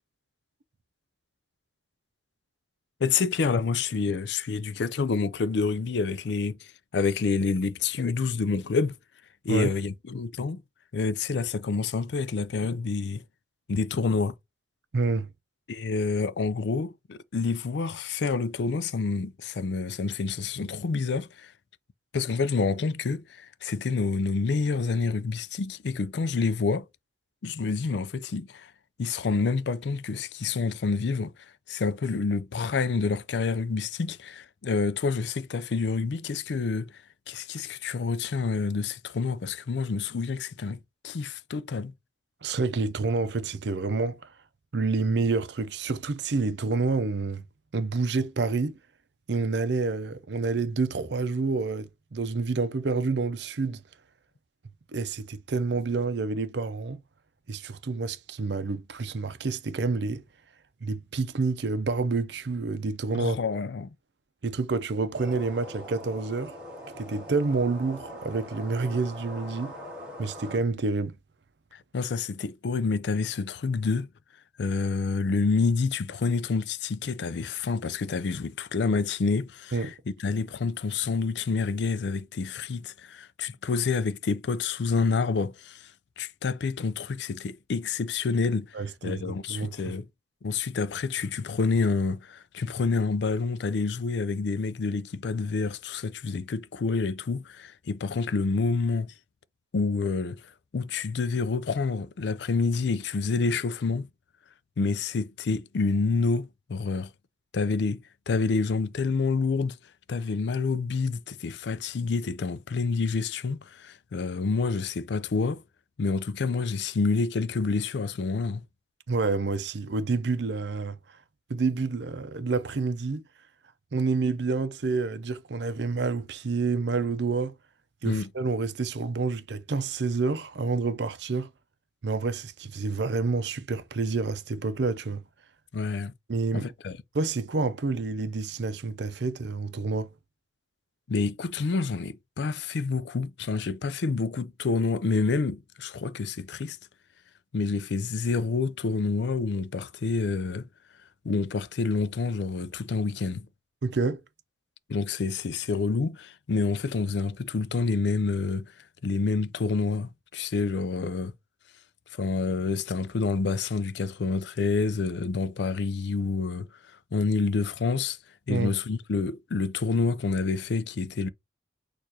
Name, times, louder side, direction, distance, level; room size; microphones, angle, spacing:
voice 1, 3.0-9.0 9.4-10.6 10.9-13.2 13.7-14.3 15.7-21.5 22.1-26.9 27.4-28.7 29.0-31.3 31.7-40.8 41.0-41.9 63.1-63.9 71.7-74.1 74.6-79.9 80.2-85.9 86.2-88.7 89.0-90.1 90.4-99.1 99.7-104.1 104.8-107.1 107.5-108.0 108.3-109.8 110.1-115.6 116.0-118.6 128.1-128.3 135.7-136.1 136.5-137.0 141.1-146.8 147.5-150.6 151.2-153.5 154.9-158.7 159.0-161.3 162.1-166.7 167.1-168.2 168.5-171.3, left 4 dB, 75° left, 0.4 m, -28 dB
voice 2, 14.9-15.3 42.4-44.2 44.7-47.4 47.7-48.7 49.3-53.8 54.9-57.0 57.5-60.2 60.8-63.4 64.4-66.6 67.0-69.7 70.2-71.1 79.7-79.9 88.7-89.9 119.1-121.0 121.5-123.2 123.9-127.5 128.0-131.5 132.0-135.2 136.3-136.7 137.1-140.1 153.8-154.2 168.5-168.7, right 4 dB, 75° right, 0.6 m, -28 dB
sound 1, 65.2-70.6, equal, 5° right, 2.6 m, -42 dB
6.5 x 2.5 x 2.8 m
head